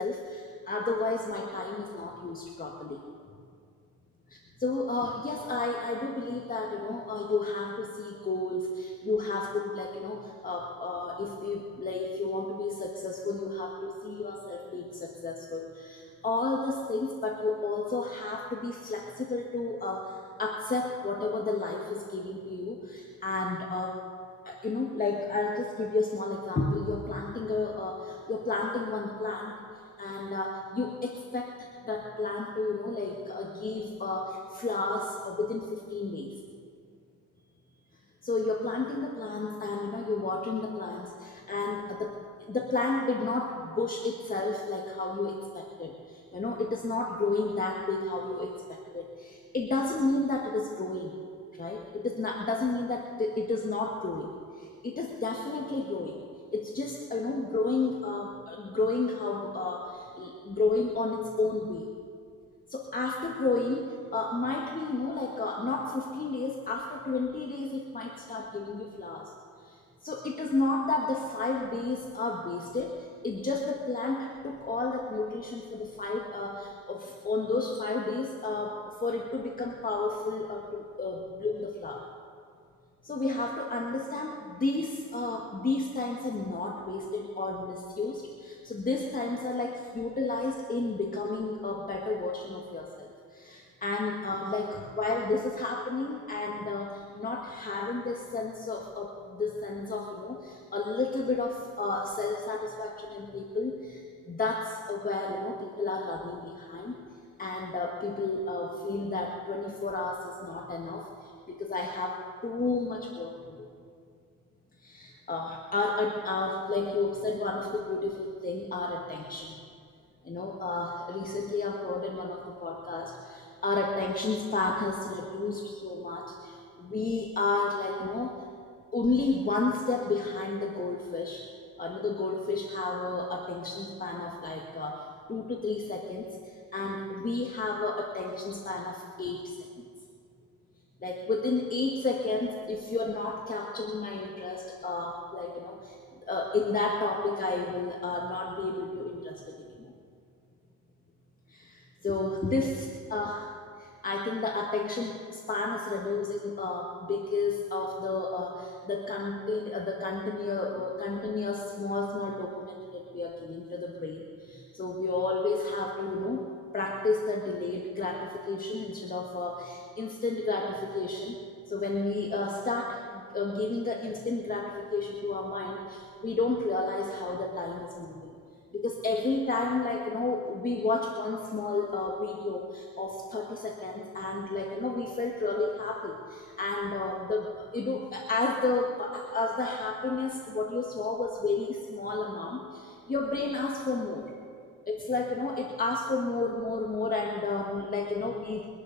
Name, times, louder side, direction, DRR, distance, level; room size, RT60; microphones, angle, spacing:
voice 1, 0.0-3.0 4.3-24.0 24.4-29.5 30.0-36.3 38.2-42.2 42.5-51.1 51.5-54.3 54.5-56.2 56.5-61.9 62.7-63.9 64.1-69.3 69.6-82.1 83.0-107.0 107.4-113.7 114.8-119.6 120.2-128.4 128.9-131.4 131.8-139.8 141.0-146.0 146.2-149.9 151.5-153.5 153.8-166.4 166.7-171.4 171.7-178.3 178.7-194.3 194.9-198.7, left 3 dB, 30° left, 0 dB, 1.5 m, -32 dB
23.5 x 11.5 x 4.0 m, 2.2 s
cardioid pair, 90°, 30 cm